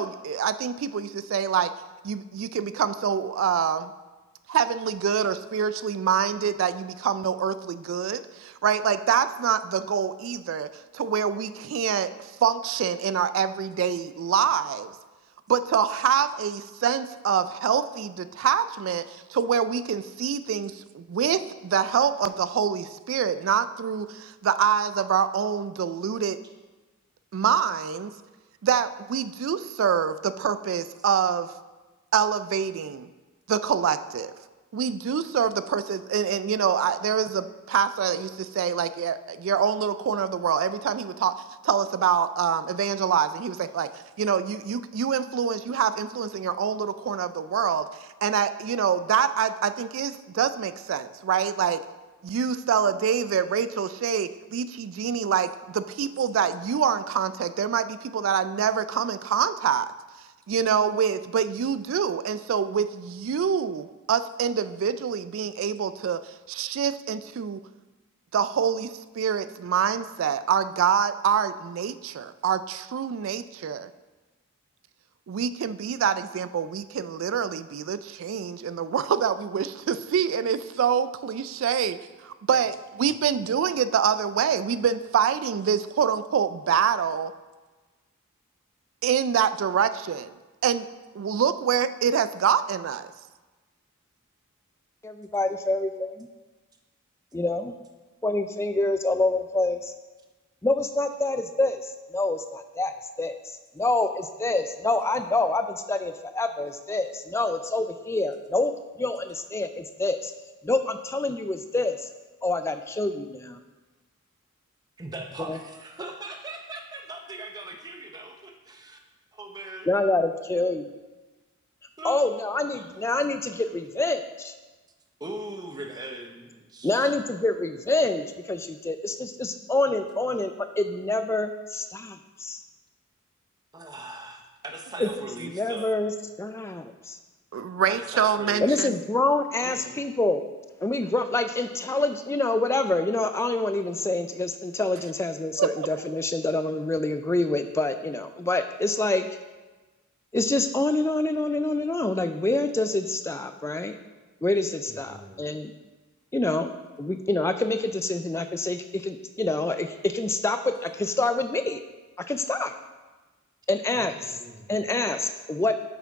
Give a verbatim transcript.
I think people used to say, like, you, you can become so uh, heavenly good or spiritually minded that you become no earthly good, right? Like, that's not the goal either, to where we can't function in our everyday lives. But to have a sense of healthy detachment to where we can see things with the help of the Holy Spirit, not through the eyes of our own deluded minds, that we do serve the purpose of elevating the collective. We do serve the purpose, and, and you know, I, there was a pastor that used to say, like, your, your own little corner of the world. Every time he would talk, tell us about um, evangelizing, he would say, like, you know, you you you influence, you have influence in your own little corner of the world, and I, you know, that I, I think is does make sense, right? Like, you, Stella David, Rachel Shay, Leechy Jeannie, like, the people that you are in contact, there might be people that I never come in contact, you know, with, but you do. And so with you, us individually being able to shift into the Holy Spirit's mindset, our God, our nature, our true nature, we can be that example. We can literally be the change in the world that we wish to see. And it's so cliche, but we've been doing it the other way. We've been fighting this quote unquote battle in that direction. And look where it has gotten us. Everybody for everything, you know, pointing fingers all over the place. No, it's not that, it's this. No, it's not that, it's this. No, it's this. No, I know, I've been studying forever, it's this. No, it's over here. Nope, you don't understand, it's this. Nope, I'm telling you it's this. Oh, I gotta kill you now. That part. Not think I gotta kill you now. Oh, man. Now I gotta kill you. Oh, now I need, now I need to get revenge. Ooh, revenge. Now I need to get revenge because you did. It's just it's on and on and on. It never stops. It never stops. Rachel mentioned. And this is grown ass people, and we grown like intelligent, you know, whatever. You know, I don't even want to even say because intelligence has a certain definition that I don't really agree with. But you know, but it's like it's just on and on and on and on and on. Like, where does it stop, right? Where does it stop? And you know, we, you know, I can make a decision. I can say it can, you know, it, it can stop with. I can start with me. I can stop and ask and ask what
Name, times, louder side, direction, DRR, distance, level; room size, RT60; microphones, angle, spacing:
voice 1, 0.0-1.7 2.0-3.9 4.5-10.7 10.9-12.1 12.4-14.9 15.5-26.4 27.3-28.1 28.6-31.5 32.1-33.1 33.5-34.3 34.7-41.3 41.6-43.9 44.2-47.9 48.2-51.8 52.2-59.9 60.5-66.2 66.5-67.6 68.3-73.9 75.3-82.0 82.2-87.3 89.0-90.3 90.6-90.9 91.1-93.1 137.5-139.0 145.6-145.9, right 7 dB, 70° right, 14 dB, 0.3 m, -25 dB
voice 2, 95.0-96.3 97.3-97.7 98.2-99.9 100.6-103.4 103.8-108.7 109.0-110.3 110.6-112.1 112.4-113.6 115.5-115.6 119.9-120.9 122.0-124.5 126.8-132.6 135.0-135.1 135.4-136.1 136.4-137.2 138.6-140.4 140.8-149.3 150.3-153.9 154.4-155.7 156.3-156.7 157.0-161.8 162.3-162.8 163.7-164.4 164.7-165.7, left 2 dB, 15° left, 9 dB, 0.3 m, -26 dB
voice 3, 115.0-119.0 119.3-119.9 122.0-122.2 122.7-122.9 125.2-127.1 133.7-136.1 137.9-138.8 139.6-140.0 154.9-155.4 163.9-164.7, right 2 dB, 20° right, 4 dB, 0.6 m, -40 dB
8.3 x 5.8 x 3.6 m, 1.2 s
head